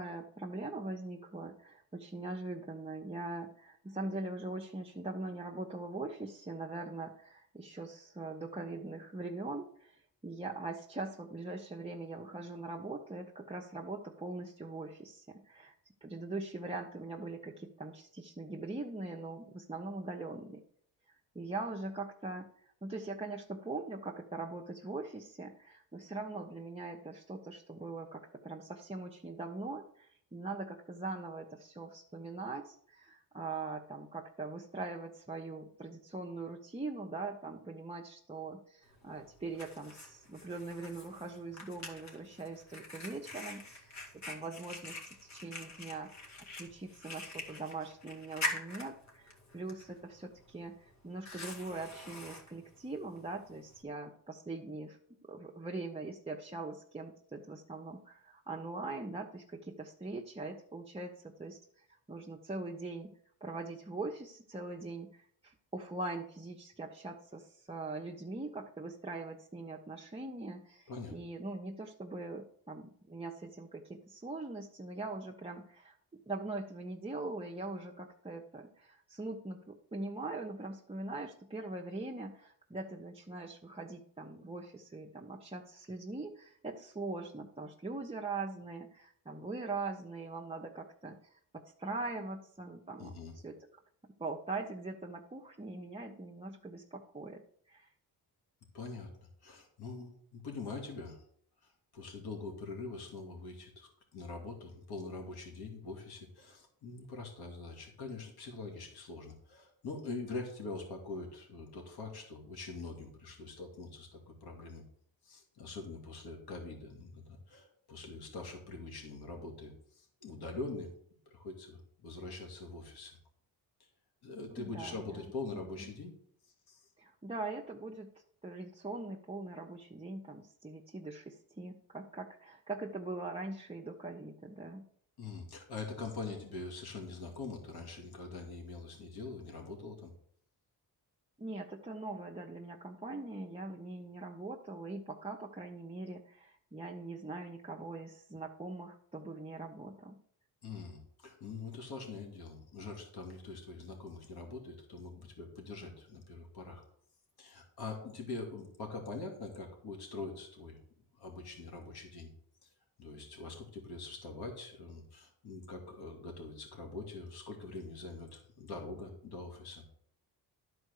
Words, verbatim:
Проблема возникла очень неожиданно. Я на самом деле уже очень-очень давно не работала в офисе, наверно, еще с доковидных времен. Я а сейчас вот в ближайшее время я выхожу на работу, и это как раз работа полностью в офисе. Предыдущие варианты у меня были какие-то там частично гибридные, но в основном удаленные. И я уже как-то, ну, то есть я, конечно, помню, как это работать в офисе, но всё равно для меня это что-то, что было как-то прям совсем очень давно. И надо как-то заново это всё вспоминать, а, там как-то выстраивать свою традиционную рутину, да, там понимать, что, а, теперь я там с в определенное время выхожу из дома и возвращаюсь только вечером, и там возможности в течение дня отключиться на что-то домашнее у меня уже нет. Плюс это всё-таки немножко другое общение с коллективом, да, то есть я последнее в время, если общалась с кем-то, то это в основном онлайн, да, то есть какие-то встречи, а это получается, то есть нужно целый день проводить в офисе, целый день оффлайн физически общаться с людьми, как-то выстраивать с ними отношения. Понятно. И, ну, не то чтобы там у меня с этим какие-то сложности, но я уже прям давно этого не делала, и я уже как-то это смутно п понимаю, но прям вспоминаю, что первое время, когда ты начинаешь выходить там в офис и там общаться с людьми, это сложно, потому что люди разные, там вы разные, вам надо как-то подстраиваться, ну, там Мгм. всё это как-то болтать где-то на кухне, и меня это немножко беспокоит. Понятно. Ну, понимаю тебя. После долгого перерыва снова выйти, так сказать, на работу, полный рабочий день в офисе- непростая задача. Конечно, психологически сложно. Ну, и вряд ли тебя успокоит, э, тот факт, что очень многим пришлось столкнуться с такой проблемой, особенно после ковида, м, когда после ставшей привычной работы удаленной приходится возвращаться в офисы. Э, ты будешь Да, да. работать полный рабочий день? Да, это будет традиционный полный рабочий день там с девяти до шести, как как как это было раньше и до ковида, да. М, а эта компания тебе совершенно незнакома? Ты раньше никогда не имела с ней дела, не работала там? Нет, это новая, да, для меня компания. Я в ней не работала, и пока, по крайней мере, я не знаю никого из знакомых, кто бы в ней работал. М, ну, это усложняет дело. Жаль, что там никто из твоих знакомых не работает, кто мог бы тебя поддержать на первых порах. А тебе, м, пока понятно, как будет строиться твой обычный рабочий день? То есть во сколько тебе придется вставать, э, м, как, э, готовиться к работе, сколько времени займет дорога до офиса?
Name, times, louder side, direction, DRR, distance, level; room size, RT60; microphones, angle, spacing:
voice 1, 0.0-15.7 16.0-20.6 21.1-55.0 55.2-63.1 63.4-76.0 76.3-93.7 94.2-97.4 97.7-97.9 124.5-125.6 127.0-128.1 128.4-134.8 141.4-150.2, right 3 dB, 15° right, -1 dB, 0.9 m, -42 dB
Fire, 38.9-53.8, left 2 dB, 45° left, 2.2 m, -45 dB
voice 2, 93.0-93.3 98.7-99.1 99.4-101.2 101.6-114.8 115.2-120.9 121.3-123.2 124.2-126.1 126.7-126.9 135.2-140.1 150.6-156.8 157.4-160.8 161.1-162.3 162.6-162.7 163.0-169.9, left 3 dB, 70° left, 2 dB, 2.6 m, -44 dB
11.5 x 4.6 x 6.6 m, 0.64 s
cardioid pair, 95°, 39 cm